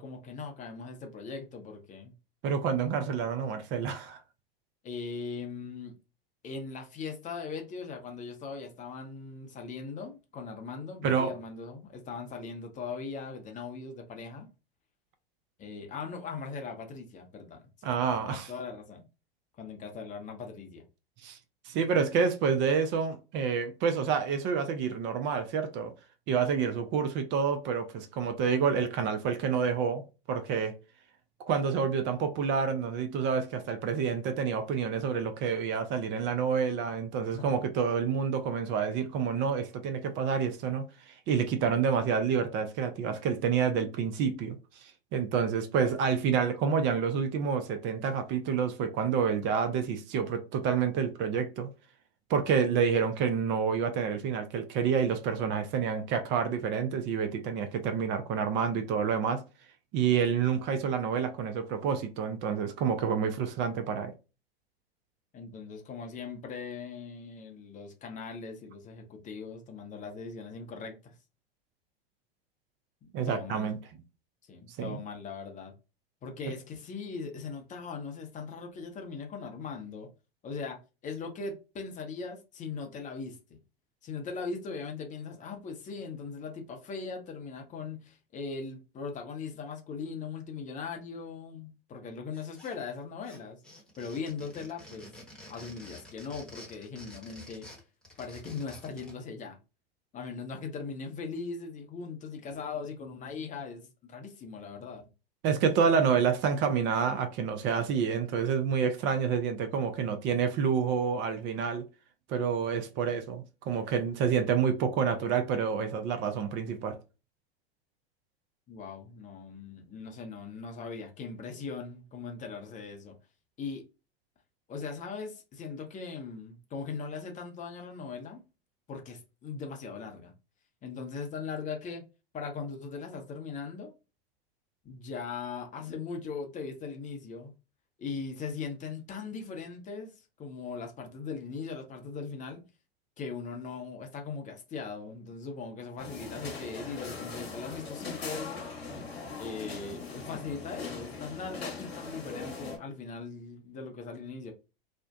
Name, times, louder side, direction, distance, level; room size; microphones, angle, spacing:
voice 1, 0.0-2.1 4.8-5.9 6.4-14.5 15.6-17.9 18.2-19.1 19.6-20.8 37.3-37.4 65.3-71.1 73.3-73.7 74.5-75.7 76.2-80.1 80.4-83.6 84.0-93.6 94.0-95.1 95.5-97.7 98.2-99.6 100.1-105.1 118.7-123.2 123.6-123.8 124.7-128.4 128.9-130.3 130.8-132.1 132.3-133.9 134.8-137.5 138.0-142.6 143.2-148.6 149.4-154.5, left 5 dB, 25° left, 0.6 m, -40 dB
voice 2, 2.4-4.2 11.0-11.3 17.8-18.5 21.2-21.4 21.7-25.9 26.3-30.0 30.3-30.7 31.4-44.6 44.8-51.7 52.3-59.4 59.9-64.1 73.1-73.8 74.8-75.0 105.4-111.8 112.3-117.0, right 6 dB, 35° right, 0.5 m, -28 dB
sound 1, 92.3-93.0 93.2-99.2, left 1 dB, 5° left, 1.0 m, -50 dB
sound 2, 146.0-152.8, left 4 dB, 85° left, 0.8 m, -40 dB
2.5 x 2.1 x 2.4 m
hypercardioid pair, 90°, 30 cm